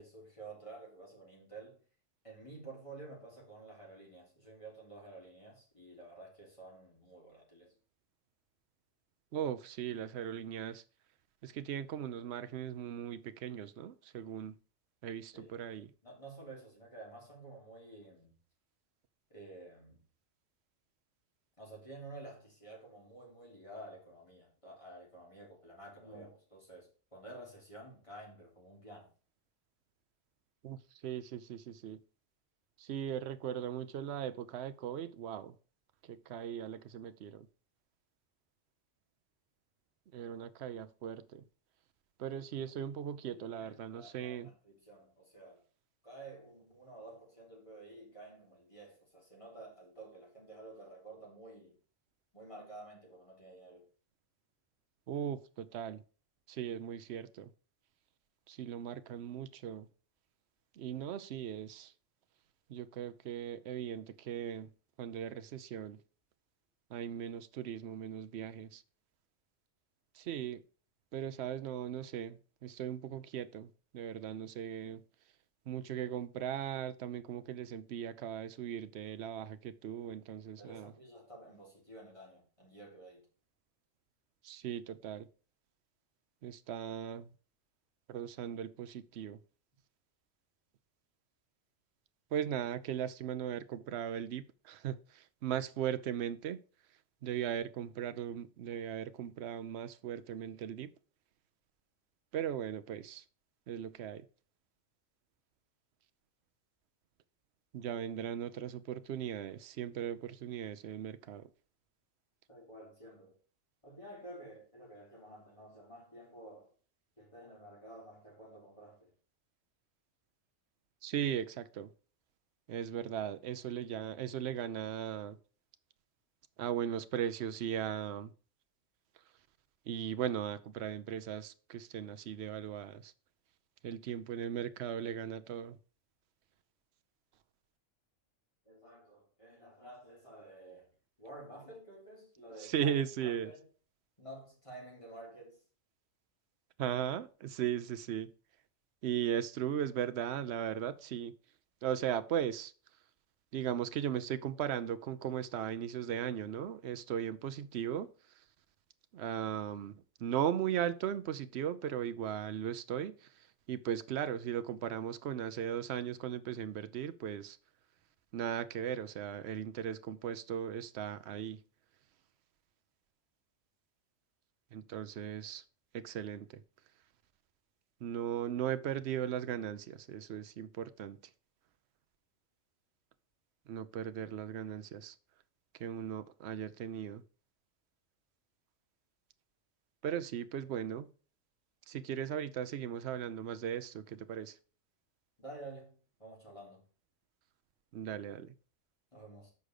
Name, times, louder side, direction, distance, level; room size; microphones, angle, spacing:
voice 1, 0.0-1.8 2.2-7.7 15.3-15.6 16.0-18.4 19.3-20.0 21.6-29.1 42.3-42.4 43.2-45.7 46.0-51.8 52.3-53.9 80.6-83.3 112.5-113.4 113.8-116.7 117.2-119.1 138.7-140.9 141.2-142.9 143.2-143.7 144.2-145.6 195.4-196.9 199.1-199.5, right 2 dB, 25° left, 3.5 m, -51 dB
voice 2, 9.3-10.8 11.4-14.6 15.0-15.9 30.6-32.0 32.8-35.5 36.0-37.5 40.1-41.4 42.2-44.5 55.1-56.0 56.5-57.5 58.5-59.9 60.8-61.9 62.7-64.7 65.0-66.0 66.9-68.8 70.1-70.6 71.1-75.0 75.7-80.9 84.4-85.3 86.4-87.3 88.1-89.4 92.3-96.6 97.2-100.9 102.3-103.2 103.7-104.3 107.7-111.5 121.0-121.9 122.7-125.4 126.6-128.3 129.9-133.1 133.8-135.8 142.6-143.5 146.8-148.3 149.0-151.3 151.8-152.7 153.5-158.1 159.1-167.6 168.3-171.6 174.7-175.6 175.9-176.6 178.0-181.2 183.7-185.2 185.8-187.2 190.0-191.1 191.9-194.6 197.9-198.5, right 10 dB, 65° right, 0.9 m, -38 dB
6.8 x 5.1 x 6.5 m
omnidirectional pair, 1.3 m